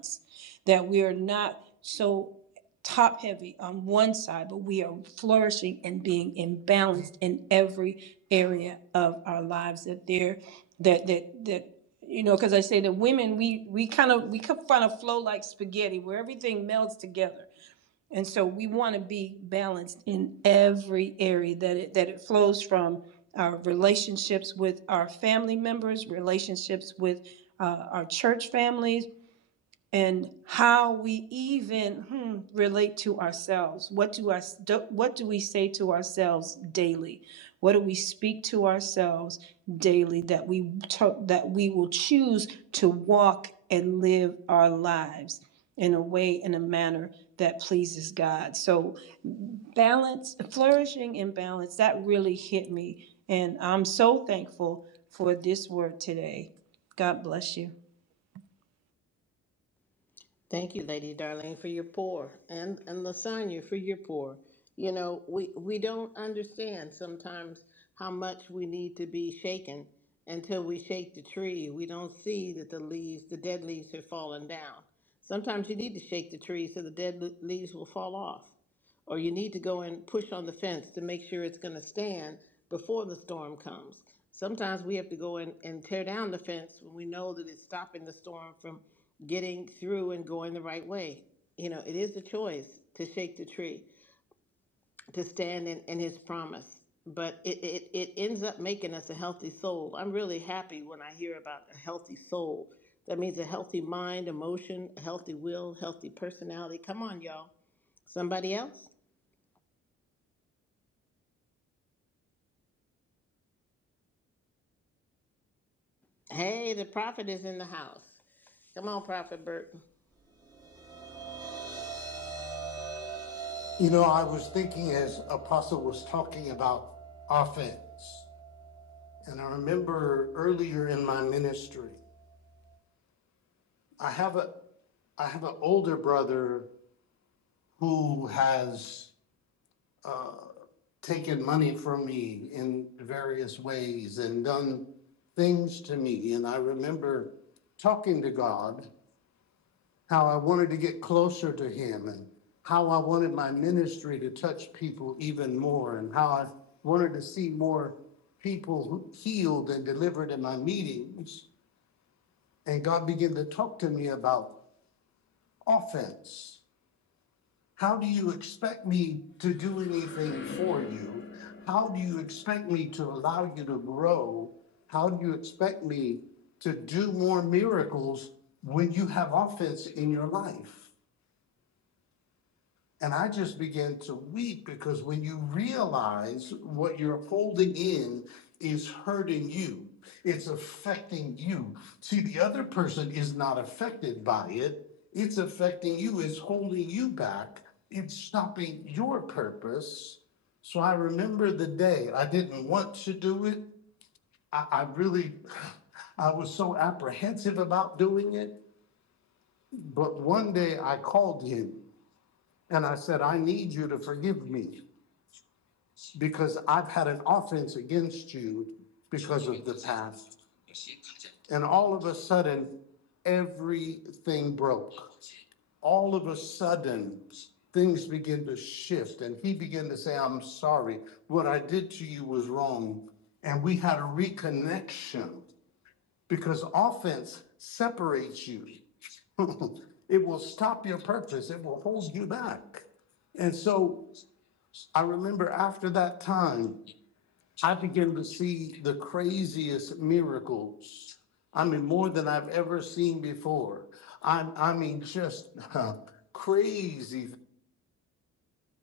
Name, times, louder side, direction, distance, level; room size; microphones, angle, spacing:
voice 1, 0.0-1.5 1.8-2.3 2.8-11.6 12.0-17.4 18.1-23.0 23.3-27.3 27.6-29.1 29.9-43.4 43.7-45.4 45.8-47.1 47.4-52.9 53.3-54.8 55.1-56.5 57.0-57.7, right 10 dB, 60° right, 0.5 m, -27 dB
voice 2, 60.5-64.4 64.8-69.9 70.3-74.8 75.2-78.4 79.1-84.0 84.3-88.8 89.2-91.2 91.6-94.1 95.1-96.8 97.1-102.7 103.1-107.5 108.1-108.9 116.3-119.8, left 2 dB, 5° left, 0.4 m, -37 dB
sound 1, 120.4-132.8, right 5 dB, 15° right, 1.5 m, -43 dB
voice 3, 123.8-126.8 127.3-128.2 129.2-132.0 134.0-134.5 135.2-136.6 137.8-139.1 140.0-140.7 141.0-144.8 145.4-147.3 147.8-148.9 150.1-152.3 152.6-156.5 156.8-157.9 158.4-161.4 162.7-164.5 165.7-166.6 167.8-174.5 174.9-176.2 176.6-178.3 178.6-180.8 183.0-194.8 195.1-197.5 197.9-200.2 200.6-203.6 204.5-208.5 209.7-211.8 212.7-214.8 216.0-218.7 219.1-220.2 220.7-222.7 223.2-225.4 225.8-227.5 227.7-233.0 233.4-235.4 236.3-239.7 240.1-242.8 243.3-244.0 244.7-246.7 247.6-251.1 251.5-255.9 256.3-257.4, left 9 dB, 65° left, 0.8 m, -29 dB
sound 2, 169.1-174.9, left 4 dB, 40° left, 1.0 m, -45 dB
12.0 x 5.0 x 4.7 m
cardioid pair, 90°, 30 cm